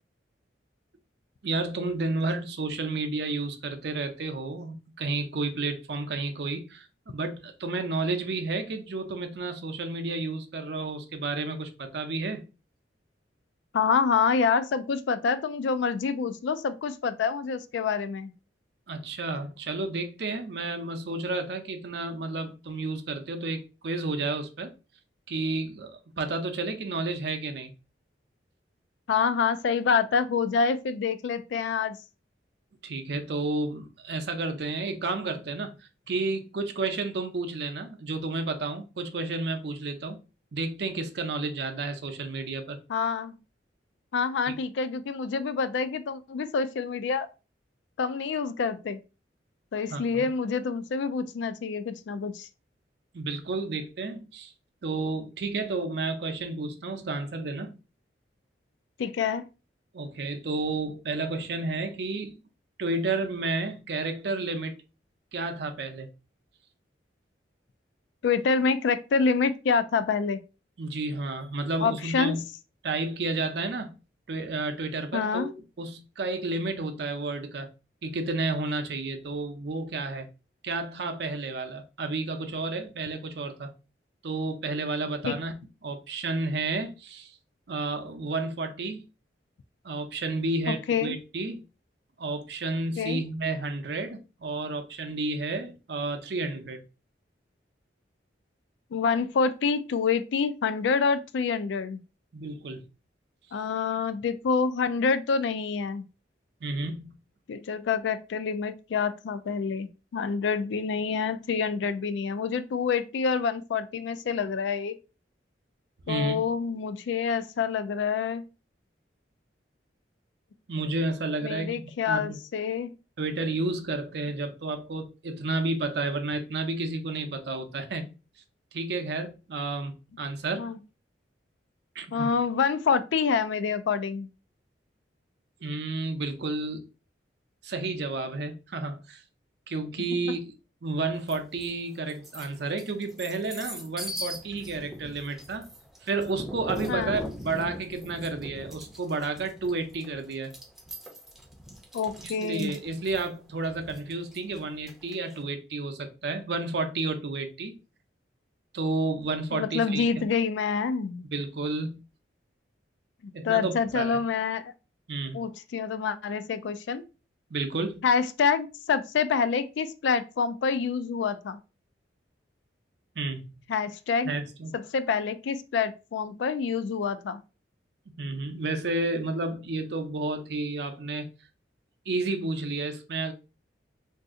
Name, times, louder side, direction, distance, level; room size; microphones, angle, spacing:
voice 1, 1.4-12.4 18.9-24.7 25.3-27.7 32.8-35.7 36.1-40.2 40.5-42.8 44.5-44.6 49.9-50.3 53.1-54.5 54.8-57.8 59.9-62.4 62.8-64.7 65.3-66.1 70.8-72.4 72.8-74.0 74.3-77.7 78.0-80.3 80.6-83.7 84.2-85.5 85.8-87.3 87.7-89.0 89.8-91.6 92.2-96.8 102.3-102.8 106.6-107.1 116.1-116.5 120.7-122.4 123.2-128.1 128.7-130.7 132.0-132.3 135.6-136.8 137.6-139.2 139.7-140.5 140.8-145.7 146.0-150.5 152.4-157.8 158.7-160.2 161.3-162.0 163.3-164.2 165.1-165.4 167.5-168.0 173.2-173.6 174.2-174.7 178.2-181.3 182.1-183.3, right 3 dB, 65° right, 0.5 m, -31 dB
voice 2, 13.7-18.3 29.1-32.0 42.9-43.4 44.1-47.3 48.0-49.0 49.7-52.5 59.0-59.4 68.2-70.4 71.8-72.4 75.1-75.5 85.2-85.4 90.7-91.2 93.0-93.2 98.9-102.0 103.5-106.0 107.5-115.0 116.1-118.4 121.4-122.9 130.5-130.8 132.1-134.3 146.9-147.2 151.9-152.7 159.5-161.2 163.4-164.7 165.3-167.0 168.0-171.6 173.7-174.3 174.7-177.4, left 5 dB, 75° left, 0.3 m, -27 dB
sound 1, 141.3-141.7 142.1-155.3, equal, ahead, 0.5 m, -40 dB
2.6 x 2.4 x 3.6 m
head